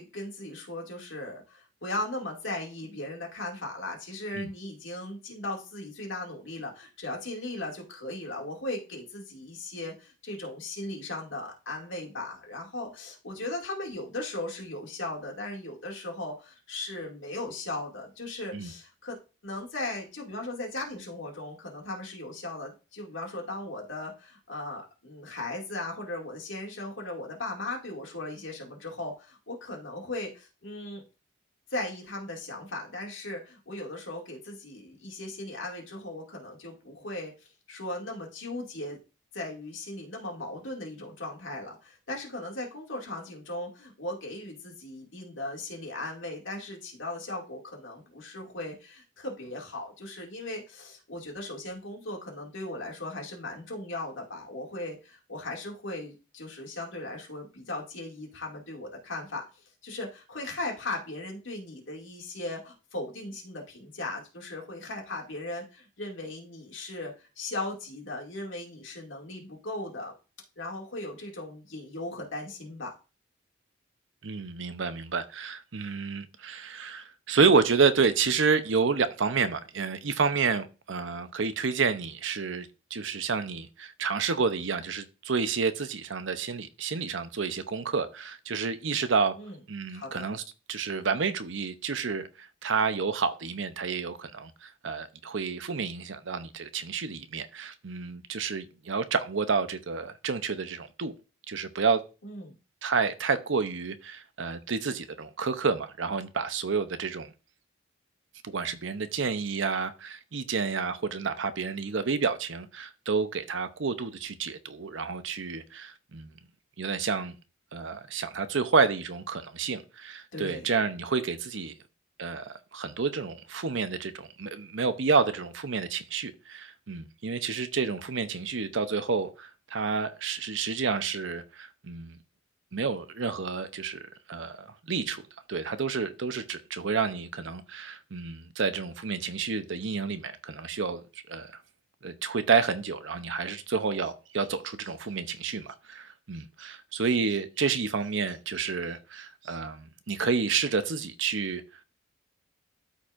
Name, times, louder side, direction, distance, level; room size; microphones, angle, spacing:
voice 1, 0.0-19.2 19.4-31.0 31.7-39.0 39.3-70.1 70.6-72.9 89.4-89.6 89.9-90.2 102.2-102.5 120.3-120.7, left 2 dB, 80° left, 2.3 m, -37 dB
voice 2, 74.2-89.4 89.7-90.4 90.7-101.1 101.5-102.0 102.8-107.3 108.4-116.3 116.8-117.4 117.7-121.7 122.2-132.2 132.7-135.2 135.5-141.5 142.0-151.6, right 5 dB, 75° right, 0.7 m, -29 dB
13.0 x 4.4 x 2.5 m
head